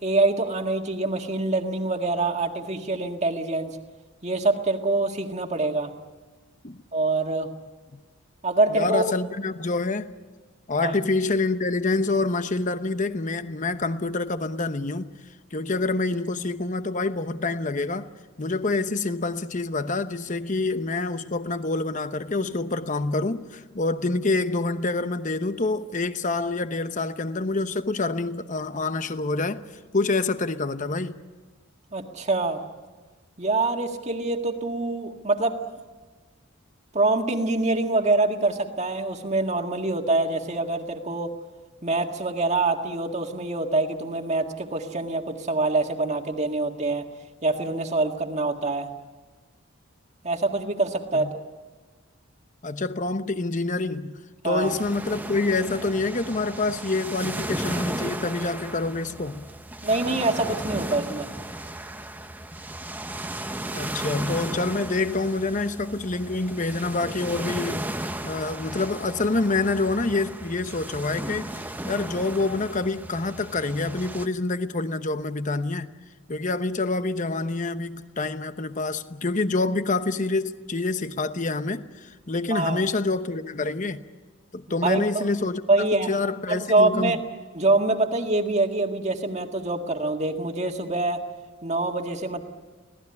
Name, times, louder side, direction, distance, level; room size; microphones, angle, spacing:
voice 1, 0.0-3.8 4.2-5.9 6.9-7.5 8.4-9.1 10.8-10.9 31.9-32.6 33.4-35.6 36.9-41.3 41.8-47.1 47.4-48.9 50.2-51.3 54.4-54.7 59.8-61.3 82.5-82.8 84.8-85.2 85.7-86.1 86.5-87.2 87.5-91.2 91.6-92.4, right 2 dB, 30° right, 1.8 m, -25 dB
voice 2, 8.7-10.1 10.7-15.1 15.5-18.1 18.4-29.6 29.9-31.2 51.1-51.3 52.6-54.1 54.4-59.4 63.7-67.9 68.2-71.5 71.8-75.9 76.3-84.0 84.5-87.2, left 3 dB, 35° left, 0.9 m, -27 dB
sound 1, 54.6-74.3, right 1 dB, 10° right, 0.8 m, -35 dB
25.5 x 18.0 x 9.8 m
head